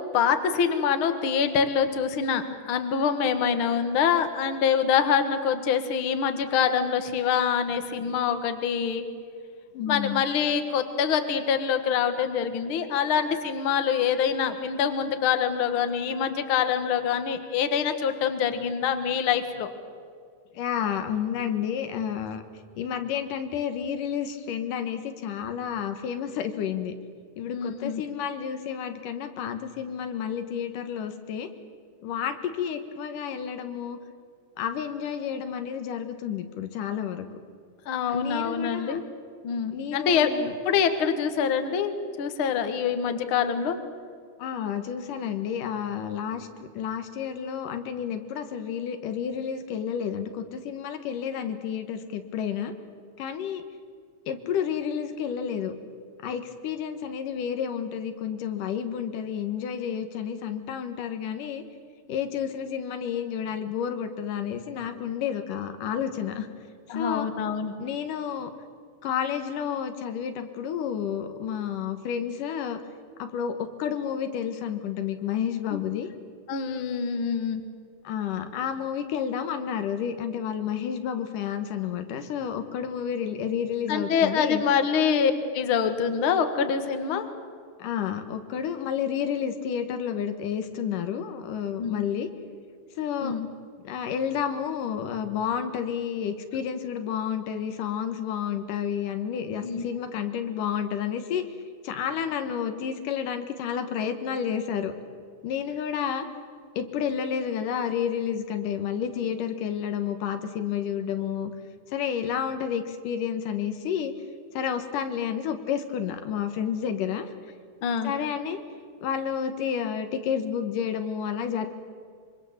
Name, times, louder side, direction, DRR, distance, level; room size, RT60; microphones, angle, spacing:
voice 1, 0.1-9.0 9.9-19.7 27.5-28.0 37.9-39.0 39.4-40.3 40.7-43.8 66.9-67.8 75.7-75.8 76.5-77.6 83.9-87.3 91.8-92.0 93.2-93.5 99.6-99.8 117.8-118.1, left 7 dB, 50° left, 8 dB, 1.9 m, -25 dB
voice 2, 9.7-10.2 20.5-22.4 22.8-26.9 27.4-31.5 32.0-34.0 34.6-37.3 38.1-39.0 39.7-40.5 44.4-46.5 46.8-52.7 53.2-53.6 54.3-55.7 56.2-61.6 62.1-66.5 67.0-67.3 67.8-68.5 69.0-72.8 73.2-76.1 78.0-84.6 87.8-92.3 93.0-93.4 93.8-101.4 101.8-104.9 105.4-106.3 106.8-111.5 111.9-114.1 114.5-117.3 118.0-118.6 119.0-121.7, left 8 dB, 85° left, 8 dB, 2.9 m, -30 dB
25.5 x 24.0 x 7.3 m, 2.1 s
omnidirectional pair, 3.7 m